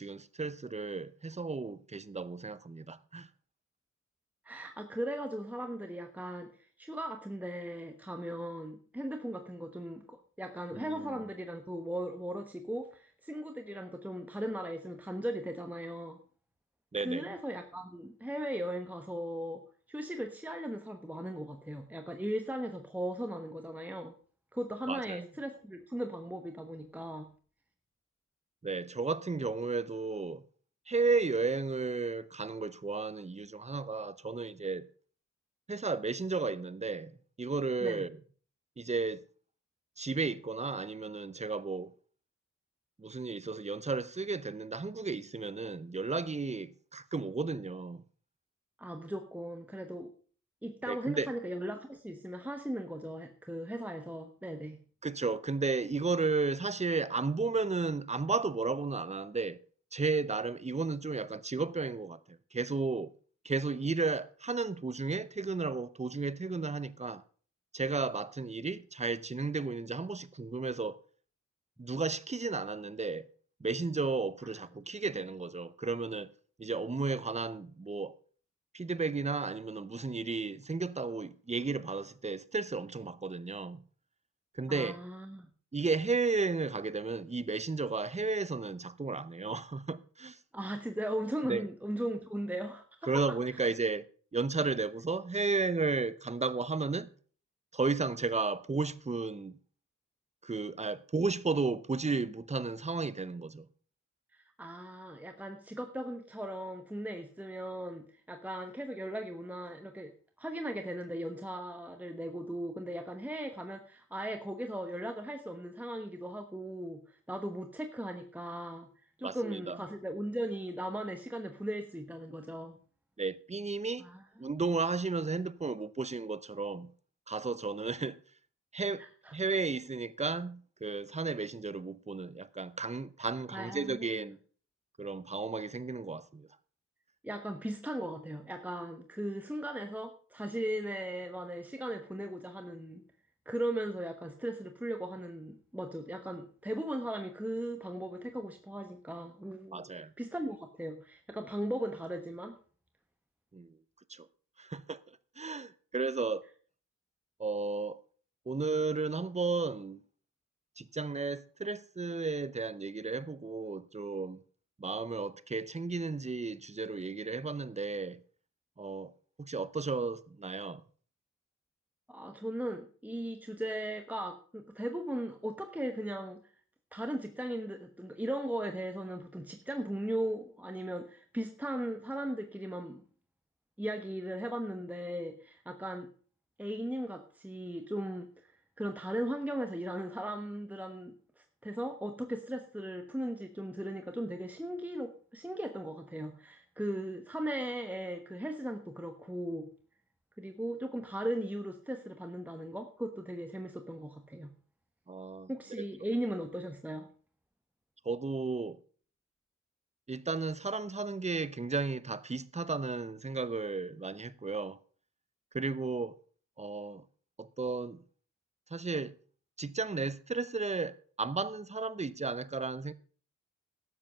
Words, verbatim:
지금 스트레스를 해소하고 계신다고 생각합니다. 아, 그래가지고 사람들이 약간 휴가 같은 데 가면 핸드폰 같은 거 좀 약간 회사 음, 사람들이랑도 멀- 멀어지고 친구들이랑도 좀 다른 나라에 있으면 단절이 되잖아요. 네네. 그래서 약간 해외여행 가서 휴식을 취하려는 사람도 많은 것 같아요. 약간 일상에서 벗어나는 거잖아요. 그것도 하나의 맞아요. 스트레스를 푸는 방법이다 보니까. 네, 저 같은 경우에도 해외여행을 가는 걸 좋아하는 이유 중 하나가 저는 이제 회사 메신저가 있는데 네. 이거를 이제 집에 있거나 아니면은 제가 뭐 무슨 일이 있어서 연차를 쓰게 됐는데 한국에 있으면은 연락이 가끔 오거든요. 아, 무조건. 그래도 네, 있다고 근데 생각하니까 연락할 수 있으면 하시는 거죠. 해- 그 회사에서. 네네. 그쵸. 근데 이거를 사실 안 보면은 안 봐도 뭐라고는 안 하는데 제 나름 이거는 좀 약간 직업병인 것 같아요. 계속 계속 일을 하는 도중에 퇴근을 하고 도중에 퇴근을 하니까 제가 맡은 일이 잘 진행되고 있는지 한 번씩 궁금해서 누가 시키진 않았는데 메신저 어플을 자꾸 키게 되는 거죠. 그러면은 이제 업무에 관한 뭐 피드백이나 아니면은 무슨 일이 생겼다고 얘기를 받았을 때 스트레스를 엄청 받거든요. 근데 아, 이게 해외여행을 가게 되면 이 메신저가 해외에서는 작동을 안 해요. 아, 진짜 네. 엄청난, 엄청 좋은데요? 그러다 보니까 이제 연차를 내고서 해외여행을 간다고 하면은 더 이상 제가 보고 싶은 그, 아, 보고 싶어도 보지 못하는 상황이 되는 거죠. 아, 약간 직업병처럼 국내에 있으면 약간 계속 연락이 오나 이렇게 확인하게 되는데 연차를 내고도 근데 약간 해외에 가면 아예 거기서 연락을 할 수 없는 상황이기도 하고 나도 못 체크하니까 조금 맞습니다. 갔을 때 온전히 나만의 시간을 보낼 수 있다는 거죠. 네, B님이 아, 운동을 하시면서 핸드폰을 못 보시는 것처럼 가서 저는 해, 해외에 있으니까 그 사내 메신저를 못 보는 약간 강, 아, 반강제적인 그런 방어막이 생기는 것 같습니다. 약간 비슷한 것 같아요. 약간 그 순간에서 자신의만의 시간을 보내고자 하는, 그러면서 약간 스트레스를 풀려고 하는, 맞죠? 약간 대부분 사람이 그 방법을 택하고 싶어 하니까, 음, 맞아요. 비슷한 것 같아요. 약간 방법은 다르지만, 음, 그쵸. 그래서, 어, 오늘은 한번 직장 내 스트레스에 대한 얘기를 해보고 좀 마음을 어떻게 챙기는지 주제로 얘기를 해봤는데, 어, 혹시 어떠셨나요? 아, 저는 이 주제가 대부분 어떻게 그냥 다른 직장인들, 이런 거에 대해서는 보통 직장 동료 아니면 비슷한 사람들끼리만 이야기를 해봤는데 약간 A님 같이 좀 그런 다른 환경에서 일하는 사람들한테서 어떻게 스트레스를 푸는지 좀 들으니까 좀 되게 신기로, 신기했던 것 같아요. 그 사내의 그 헬스장도 그렇고 그리고 조금 다른 이유로 스트레스를 받는다는 거 그것도 되게 재밌었던 것 같아요. 아, 네. 혹시 A님은 어떠셨어요? 저도 일단은 사람 사는 게 굉장히 다 비슷하다는 생각을 많이 했고요. 그리고, 어, 어떤, 사실 직장 내 스트레스를 안 받는 사람도 있지 않을까라는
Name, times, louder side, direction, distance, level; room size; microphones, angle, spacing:
voice 1, 0.0-3.3 10.7-11.2 16.9-17.3 24.9-25.3 28.6-30.5 30.9-34.9 35.7-37.1 37.4-38.2 38.8-39.2 40.0-41.9 43.0-48.0 50.9-51.3 55.0-59.6 59.9-63.1 63.4-67.2 67.7-71.0 71.8-73.3 73.6-76.3 76.6-78.2 78.7-83.8 84.5-85.0 85.7-90.4 91.4-91.6 93.0-94.1 94.3-97.1 97.7-99.6 100.4-103.7 119.2-119.8 123.2-124.0 124.4-126.9 127.3-128.2 128.7-129.0 129.3-134.4 135.0-136.5 149.7-150.1 153.5-153.8 154.1-154.3 154.6-155.0 155.4-156.5 157.4-158.0 158.5-160.0 160.8-164.4 164.8-168.2 168.8-169.1 169.4-170.8 205.1-205.5 208.0-208.8 210.1-214.8 215.5-216.2 216.6-217.0 217.4-218.0 218.7-219.1 219.6-222.9, right 4 dB, 20° right, 0.7 m, -34 dB
voice 2, 4.4-16.2 17.0-19.6 19.9-24.1 24.5-27.3 37.8-38.0 48.8-50.1 50.6-54.8 84.7-85.5 90.5-93.7 104.3-110.1 110.4-118.9 119.2-122.8 124.0-124.2 129.0-129.3 133.5-134.3 137.2-143.0 143.5-149.9 150.2-152.6 172.1-176.4 176.9-183.0 183.8-186.1 186.6-199.7 200.4-204.5 205.5-207.1, right 1 dB, 5° right, 1.1 m, -38 dB
12.5 x 7.7 x 5.6 m
wide cardioid pair, 75°, 31 cm